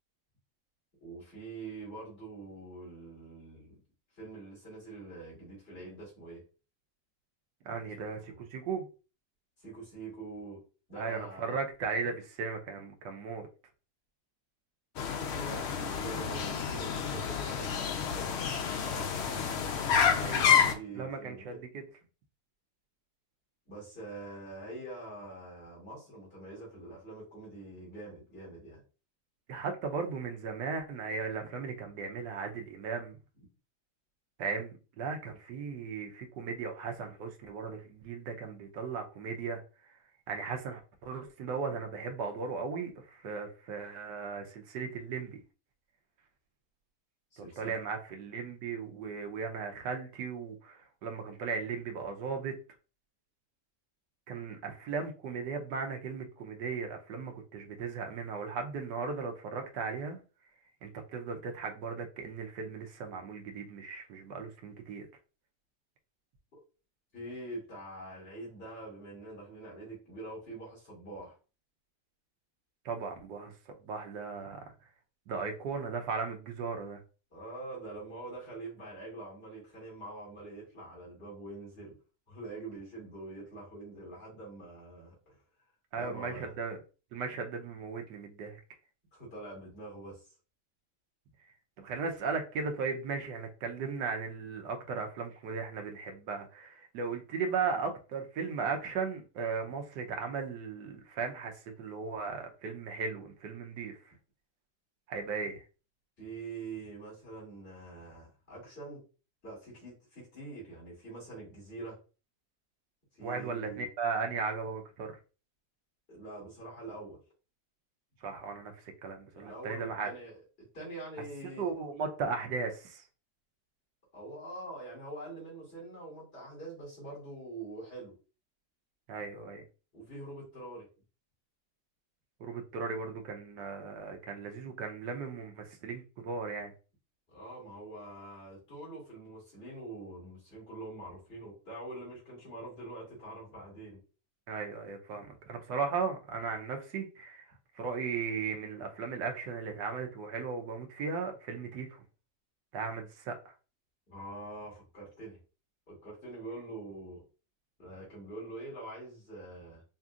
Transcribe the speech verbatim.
وفي برضو الفيلم اللي لسه نازل جديد في العيد ده اسمه ايه؟ يعني ده سيكو سيكو. سيكو سيكو ده. ايوه انا اتفرجت عليه ده في السينما، كان كان موت. لا ما كانش قد كده. بس آه، هي مصر متميزة في الأفلام الكوميدي جامد جامد يعني. حتى برضو من زمان هي الافلام اللي كان بيعملها عادل امام، فاهم؟ لا كان في في كوميديا، وحسن حسني برضه في الجيل ده كان بيطلع كوميديا. يعني حسن حسني دوت انا بحب ادواره قوي في في سلسلة الليمبي. كان طالع سلسلة. معاه في الليمبي و- ويانا خالتي و- ولما كان طالع الليمبي بقى ظابط. كان افلام كوميدية بمعنى كلمة كوميدية، الافلام ما كنتش بتزهق منها، ولحد النهارده لو اتفرجت عليها انت بتفضل تضحك برضك كأن الفيلم لسه معمول جديد، مش مش بقاله سنين كتير. في بتاع العيد ده بما إننا داخلين على العيد الكبير أوي، في بحر الصباح. طبعا بوها الصباح ده ده أيقونة، ده في عالم الجزارة ده. اه ده لما هو دخل يذبح العجل وعمال يتخانق معاه وعمال يطلع على الباب وينزل والعجل يشده ويطلع وينزل لحد ما أيوة المشهد طلعه ده، المشهد ده بيموتني من الضحك. طالع بدماغه بس. طب خليني أسألك كده، طيب ماشي احنا اتكلمنا عن ال- أكتر أفلام كوميديا احنا بنحبها. لو قلت لي بقى أكتر فيلم أكشن آه، مصري اتعمل، فاهم، حسيت اللي هو فيلم حلو، فيلم نضيف، هيبقى ايه؟ في مثلا آه، اكشن. لا في كي- في كتير يعني، في مثلا الجزيرة. واحد ولا اتنين في. بقى، أنهي عجبك أكتر؟ لا بصراحة الأول. صح، وأنا نفس الكلام بصراحة، التاني الأول ده ما والتاني. التاني يعني. حسيته مط احداث. هو اه يعني هو أقل منه سنة ومط أحداث بس برضو حلو. ايوه ايوه. وفي هروب اضطراري. هروب اضطراري برضو كان آه، كان لذيذ، وكان لمم ممثلين كتار يعني. اه ما هو تقله في الممثلين والممثلين كلهم معروفين وبتاع، واللي مش كانش معروف دلوقتي اتعرف بعدين. ايوه ايوه فاهمك. انا بصراحه انا عن نفسي في رايي من الافلام الاكشن اللي اتعملت وحلوه وبموت فيها فيلم تيتو بتاع احمد السقا. اه فكرتني. فكرتني بيقول له. آه، كان بيقول له ايه لو عايز آه،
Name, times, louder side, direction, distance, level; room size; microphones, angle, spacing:
voice 1, 1.0-3.8 4.1-6.4 8.1-8.4 9.6-10.6 10.9-11.6 15.2-18.3 18.8-19.3 20.6-21.6 23.7-28.8 47.3-47.7 66.5-66.6 67.1-71.3 77.3-82.0 82.3-85.4 86.0-86.5 89.1-90.3 106.2-109.0 109.4-111.9 113.2-113.9 116.1-117.2 119.3-120.3 120.7-121.7 124.1-128.1 129.9-130.9 137.3-144.0 154.1-155.4 155.9-157.2 157.8-159.8, right 2 dB, 35° left, 2.7 m, -45 dB
voice 2, 7.6-8.9 11.0-13.5 20.1-20.7 20.9-21.8 29.5-33.2 34.4-39.6 40.3-45.4 47.4-52.5 54.3-60.2 60.8-65.1 72.8-73.5 73.8-74.7 75.3-77.0 85.9-86.8 87.1-88.6 91.8-104.0 105.1-105.6 113.2-115.1 118.2-120.1 121.6-123.0 129.1-129.6 132.4-136.7 144.5-147.5 147.7-152.0 152.7-153.5, right 5 dB, 90° right, 1.4 m, -37 dB
sound 1, 15.0-20.7, left 7 dB, 75° left, 0.6 m, -29 dB
5.1 x 2.8 x 2.4 m
omnidirectional pair, 1.8 m